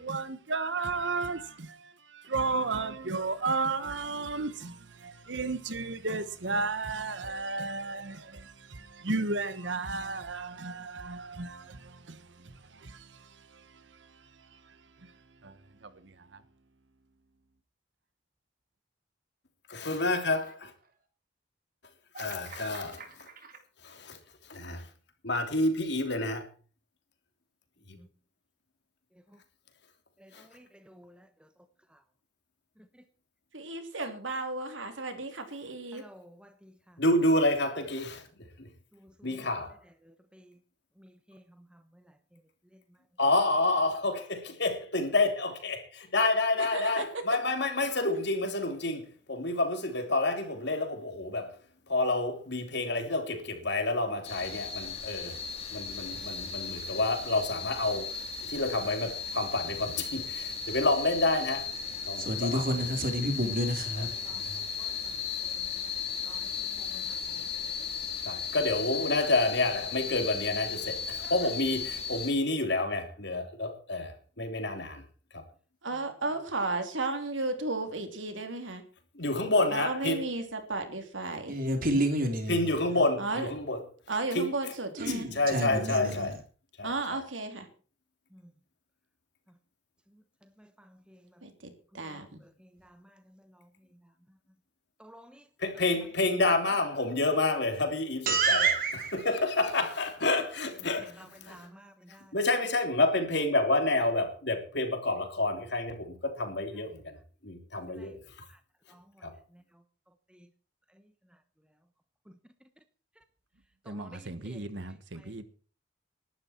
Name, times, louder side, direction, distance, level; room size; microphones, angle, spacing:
voice 1, 0.0-12.2 12.8-13.1 15.4-15.5 113.9-115.4, right 3 dB, 70° right, 1.2 m, -33 dB
voice 2, 19.7-20.7 22.2-23.3 23.8-24.2 24.5-24.9 25.2-26.5 27.9-28.0 30.3-30.4 37.0-38.2 38.6-38.7 39.2-39.7 43.2-51.6 51.9-55.4 55.7-58.2 58.4-61.7 62.0-62.8 64.0-64.1 68.2-75.0 75.3-75.4 79.1-80.2 82.5-83.8 84.3-84.5 85.1-86.4 86.8-86.9 95.6-98.7 99.1-101.7 102.3-107.2 107.4-108.2 109.2-109.3, left 2 dB, 60° left, 3.2 m, -29 dB
voice 3, 22.1-23.1 62.2-64.5 81.5-82.7 85.0-86.3 98.3-99.1, right 2 dB, 50° right, 3.4 m, -29 dB
voice 4, 30.2-31.1 35.9-36.5 40.3-40.4 41.3-41.4 64.2-64.9 65.4-65.5 66.3-66.4 66.8-67.1 95.0-95.4 101.5-102.3 108.0-108.1 108.9-109.0 113.9-114.6, equal, 5° right, 1.0 m, -52 dB
voice 5, 33.5-36.0 46.6-47.0 75.8-78.8 79.7-81.6 83.2-83.5 84.1-85.3 86.8-87.7 91.4-92.4, right 2 dB, 85° right, 3.2 m, -34 dB
sound 1, 54.2-72.3, left 6 dB, 30° left, 3.4 m, -36 dB
19.5 x 12.0 x 4.5 m
head